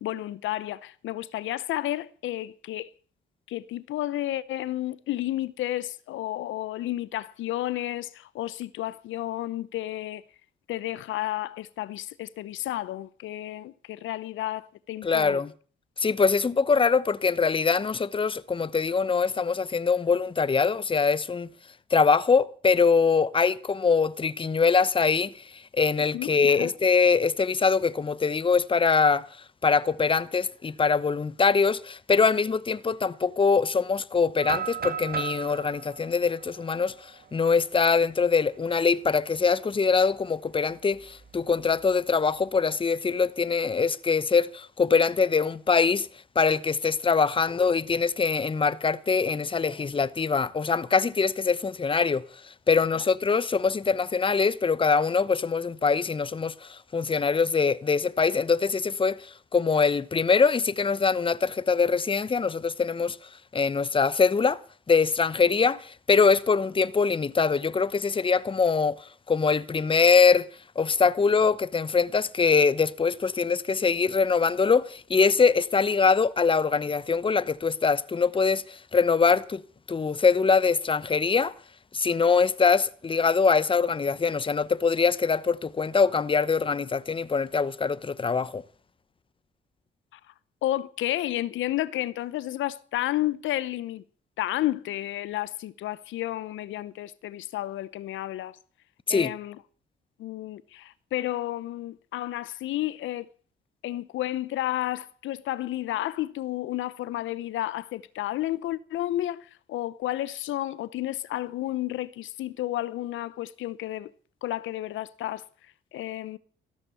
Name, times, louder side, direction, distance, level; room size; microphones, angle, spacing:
voice 1, 0.0-2.9 3.5-10.2 10.7-15.4 26.1-26.7 90.1-90.2 90.6-94.0 94.4-98.6 99.1-99.6 100.2-103.3 103.8-114.1 114.4-115.4 115.9-116.4, left 14 dB, 80° left, 0.8 m, -31 dB
voice 2, 15.0-15.5 16.0-21.5 21.9-29.2 29.6-46.1 46.3-63.2 63.5-64.6 64.9-70.5 70.8-79.6 79.9-81.5 81.9-88.6 99.1-99.3, left 5 dB, 25° left, 1.0 m, -23 dB
sound 1, 34.4-38.3 38.7-38.8 39.3-39.6 40.9-41.8, right 7 dB, 50° right, 2.1 m, -36 dB
15.0 x 13.5 x 6.9 m
cardioid pair, 90°, 20 cm